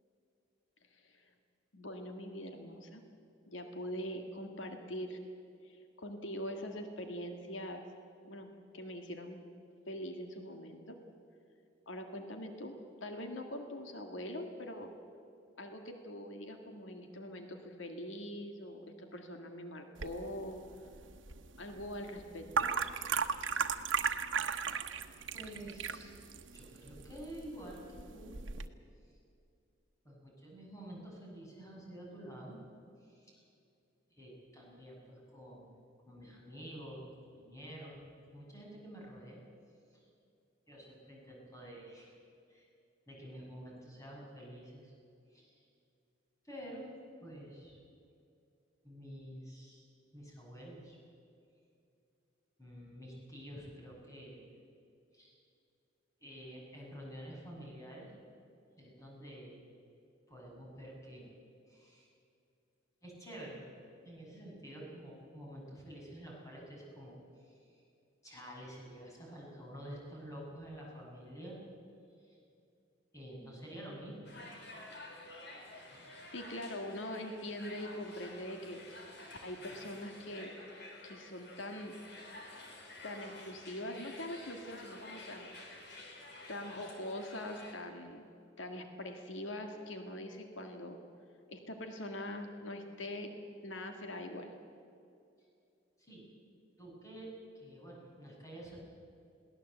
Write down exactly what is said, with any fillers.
Bueno, mi vida hermosa, ya pude compartir contigo esas experiencias, bueno, que me hicieron feliz en su momento. Ahora cuéntame tú, tal vez no con tus abuelos, pero algo que tú me digas como en este momento fui feliz o esta persona me marcó, algo al respecto. Pues yo creo que igual que tú, pues muchos de mis momentos felices han sido a tu lado. Eh, también pues con, con mis amigos, compañeros, con mucha gente que me rodea. Yo siempre intento de, de que mis momentos sean felices, pero pues mis, mis abuelos, mm, mis tíos, creo que eh, en reuniones familiares es donde podemos ver que es chévere. En ese sentido, como momentos felices en los cuales tú dices como, chale, si llegase a faltar uno de estos locos en la familia, eh, no sería lo mismo. Sí, claro, uno entiende y comprende de que hay personas que, que son tan, tan exclusivas, no tan exclusivas, sino como tan, tan jocosas, tan, tan expresivas, que uno dice cuando esta persona no esté, nada será igual. Sí, tú que, que bueno, no es que hayas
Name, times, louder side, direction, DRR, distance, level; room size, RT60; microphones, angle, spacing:
voice 1, 0.8-1.3 1.7-3.0 3.5-5.2 5.6-7.8 8.2-9.4 9.9-11.0 11.9-14.9 15.6-20.6 21.6-22.7 75.7-76.0 76.3-80.6 81.0-82.0 83.0-85.5 86.5-88.3 88.6-91.0 91.5-93.3 93.6-94.5, left 1 dB, 85° left, 5 dB, 1.8 m, -43 dB
sound 1, 20.0-28.7, right 6 dB, 80° right, 1.1 m, -37 dB
voice 2, 25.3-26.1 26.5-28.4 30.0-32.6 33.0-33.4 34.1-35.7 36.1-37.0 37.4-38.0 38.3-39.4 39.9-40.1 40.7-42.2 42.5-42.7 43.1-44.9 45.3-45.7 46.4-46.9 47.2-47.8 48.8-49.8 50.1-51.0 52.6-54.4 55.1-55.4 56.2-58.2 58.8-59.6 60.3-61.4 61.6-62.1 63.0-63.6 64.0-67.8 68.2-71.6 72.2-72.4 73.1-74.4 75.9-76.0 96.0-96.3 96.8-98.8, right 1 dB, 15° left, -3 dB, 7.2 m, -49 dB
sound 2, 74.2-87.7, left 2 dB, 60° left, 4.1 m, -51 dB
22.0 x 17.5 x 8.0 m, 2.6 s
head